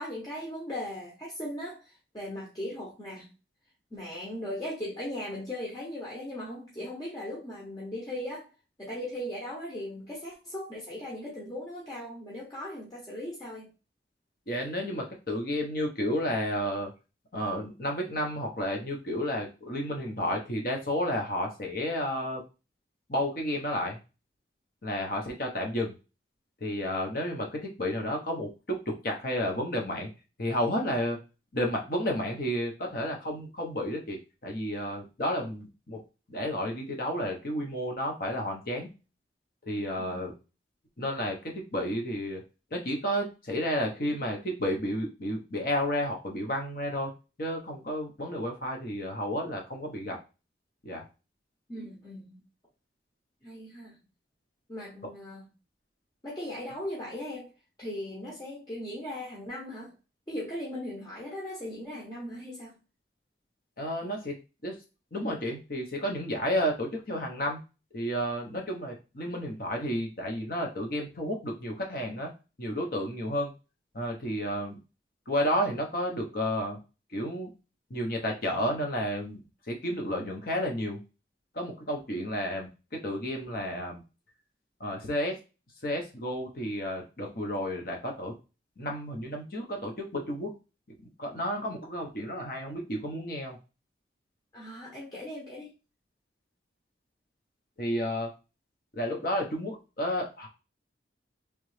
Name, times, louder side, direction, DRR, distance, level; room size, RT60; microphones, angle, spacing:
voice 1, 0.0-3.3 3.9-8.5 8.8-13.7 40.0-40.2 51.7-52.4 53.4-54.0 54.7-55.5 56.2-57.5 57.8-59.9 60.3-62.7 94.5-95.7, left 1 dB, 20° left, -5 dB, 0.9 m, -38 dB
voice 2, 14.5-16.9 17.3-22.4 23.1-24.0 24.8-25.9 26.6-30.1 30.4-31.2 31.5-36.0 36.3-38.9 39.7-40.3 41.0-42.4 42.7-47.1 47.4-50.2 50.8-51.0 63.8-64.8 65.1-67.6 67.9-72.3 72.6-73.5 73.9-74.8 75.3-76.8 77.1-77.5 77.9-79.4 79.7-81.0 81.5-84.0 84.8-85.4 85.8-88.3 88.8-90.5 91.0-93.6 97.8-98.3 98.9-100.5, equal, 50° left, 1 dB, 1.0 m, -31 dB
3.3 x 3.0 x 3.2 m, 0.30 s
head